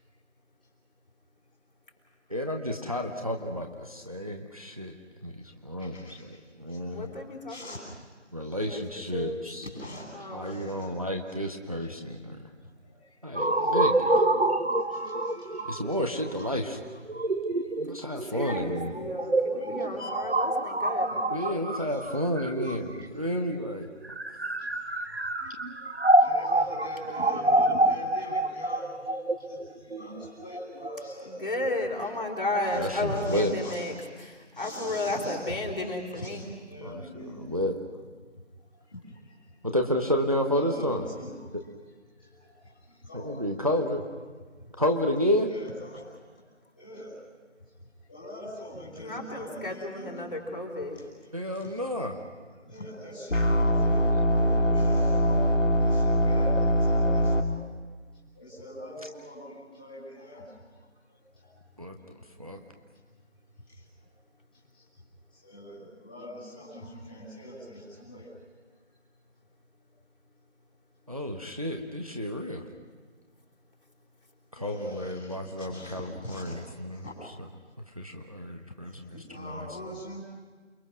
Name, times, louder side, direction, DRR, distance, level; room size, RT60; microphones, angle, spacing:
voice 1, 2.3-5.0 5.2-7.1 8.3-9.6 10.3-12.4 13.2-14.3 15.7-16.8 17.9-18.9 21.3-23.9 32.7-33.5 36.8-37.8 39.6-41.1 43.1-44.0 44.8-45.5 51.3-52.2 61.8-62.6 71.1-72.6 74.6-77.0 78.0-79.0 79.4-79.6, equal, 30° right, 4 dB, 1.0 m, -31 dB
voice 2, 5.8-6.4 6.7-7.1 7.5-7.8 8.4-8.6 9.6-11.1 11.8-12.0 12.6-13.7 14.7-16.7 17.1-17.9 18.2-18.3 19.5-20.2 20.9-22.0 22.6-23.4 24.6-25.8 26.2-31.4 32.6-32.8 33.1-34.1 34.5-37.5 38.6-39.5 40.5-41.6 42.2-43.4 45.4-47.2 47.8-50.2 51.5-52.0 52.6-57.6 58.3-60.8 61.1-62.6 63.7-63.9 64.7-64.9 65.3-68.3 74.5-76.5 76.9-77.1 79.1-80.2, equal, 5° left, -13 dB, 2.3 m, -44 dB
voice 3, 6.9-7.9 8.6-9.3 10.1-11.2 18.3-21.1 27.3-27.8 31.2-36.5 49.0-51.0, left 2 dB, 45° left, 0 dB, 4.3 m, -34 dB
sound 1, 13.4-23.2 23.9-30.9, right 1 dB, 55° right, 1.4 m, -27 dB
sound 2, 53.3-57.4, equal, 85° left, 2.2 m, -23 dB
28.5 x 22.5 x 6.2 m, 1.5 s
figure-of-eight pair, 175°, 37 cm